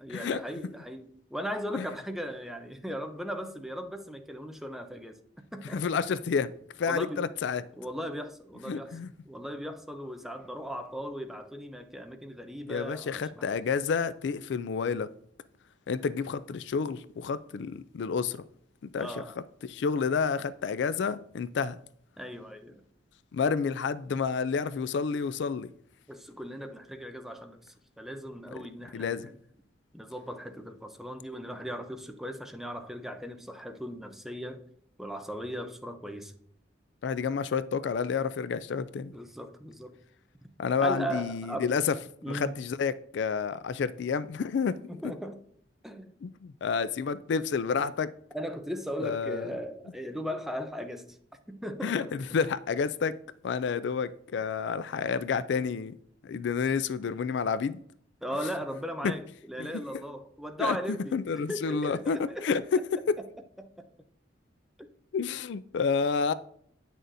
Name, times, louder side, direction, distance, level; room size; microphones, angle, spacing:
voice 1, 0.0-5.2 5.5-5.8 6.9-7.3 7.8-9.0 9.2-13.5 19.0-19.4 22.2-22.8 26.1-29.4 29.9-34.6 35.0-36.3 39.1-39.9 40.8-41.7 42.2-42.6 44.9-45.4 45.8-46.1 48.3-51.2 51.5-52.1 58.2-62.6 63.6-63.9 64.8-64.9, equal, ahead, 0.6 m, -38 dB
voice 2, 5.7-6.5 6.8-7.6 8.7-9.1 12.7-15.1 15.9-18.4 18.9-19.1 19.6-21.8 23.3-25.7 28.9-29.3 37.0-39.1 40.6-41.9 42.3-44.8 46.2-48.1 49.0-49.6 51.8-53.1 53.4-56.0 56.2-57.8 59.0-59.1 59.6-59.8 60.6-60.8 61.1-62.8 65.1-66.3, left 5 dB, 70° left, 0.4 m, -29 dB
9.2 x 6.3 x 2.6 m
head